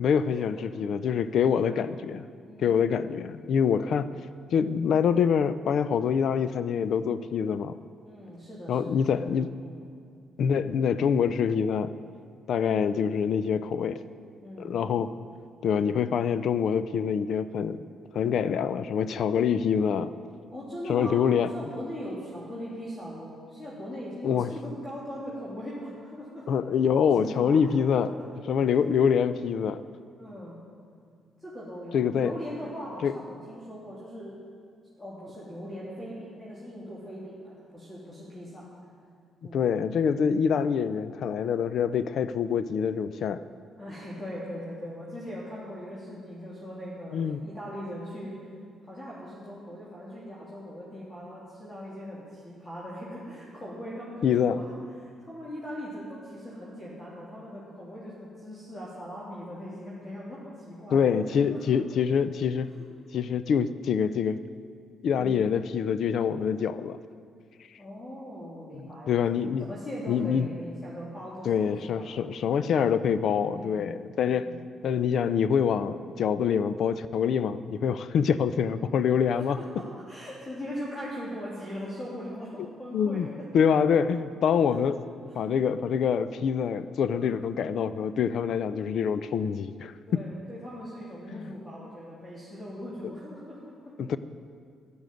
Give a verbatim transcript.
没有很想吃披萨，就是给我的感觉，给我的感觉，因为我看就来到这边儿，发现好多意大利餐厅也都做披萨嘛。嗯，是的，然后是的。你在你你在你在中国吃披萨，大概就是那些口味，嗯然后对吧？你会发现中国的披萨已经很很改良了，什么巧克力披萨，哦，真的什么吗？榴莲，我不知道国内有巧克力披萨哦，现在国内已经有这么我高端的口味吗？呃有巧克力披萨，什么榴榴莲披萨，嗯，这个都有。这个在榴莲的话，好这像我听说过，就是哦，不是榴莲飞饼，那个是印度飞饼来的，不是不是披萨。嗯，对这个在意大利人看来那都是要被开除国籍的这种馅儿。哎，对对对对，我之前有看过一个视频，就说那个意意嗯，大利人去，好像还不是中国，就反正去亚洲某个地方，然后吃到一些很奇葩的那个口味，他们就披萨，说他们意大利人都其实很简单的，他们的口味就什么芝士啊、萨拉米的那些，没有那么奇怪。对，其其其实其实其实就这个这个意大利人的披萨就像我们的饺子，哦，我明白了，对吧？你你什么馅都你可以你想个包就包对什进去了。什什么馅儿都可以包，对，但是但是你想你会往饺子里面包巧克力吗？你会往饺子里面包榴莲吗？直接就开除国籍了，受不了了，崩溃。嗯，对吧？对，当我们把这个把这个披萨做成这种改造的时候，对他们来讲就是这种冲击。对，对他们是一种侮辱吧，我觉得美食的侮辱。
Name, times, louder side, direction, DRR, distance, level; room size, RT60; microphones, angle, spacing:
voice 1, 0.0-2.3 2.6-4.1 4.5-7.8 8.7-9.5 10.4-11.9 12.5-14.0 14.6-15.1 15.6-17.8 18.1-20.1 20.9-21.5 24.2-24.5 26.5-28.1 28.5-29.8 31.9-32.3 33.0-33.1 39.5-43.4 47.1-47.4 54.2-54.6 60.9-62.7 63.1-64.4 65.0-67.0 69.1-69.6 70.1-70.5 71.4-74.5 74.8-79.6 82.9-83.3 83.5-85.0 85.3-89.9 91.4-91.5 93.0-93.1 94.0-94.2, left 7 dB, 65° left, 14 dB, 0.5 m, -25 dB
voice 2, 2.4-3.0 3.3-3.4 8.0-9.3 9.6-9.8 14.4-14.8 20.5-26.5 27.0-27.6 27.9-28.0 30.2-30.6 31.4-34.4 35.0-38.7 39.4-39.7 43.8-48.5 48.8-54.7 55.0-61.0 61.5-61.8 65.2-65.4 67.8-69.2 69.6-71.7 71.9-72.2 73.5-73.9 74.2-74.6 79.4-83.5 84.7-84.8 87.1-87.4 90.1-94.0, equal, 20° left, -7 dB, 3.3 m, -40 dB
12.5 x 12.0 x 7.8 m, 2.2 s
cardioid pair, 90°, 0 cm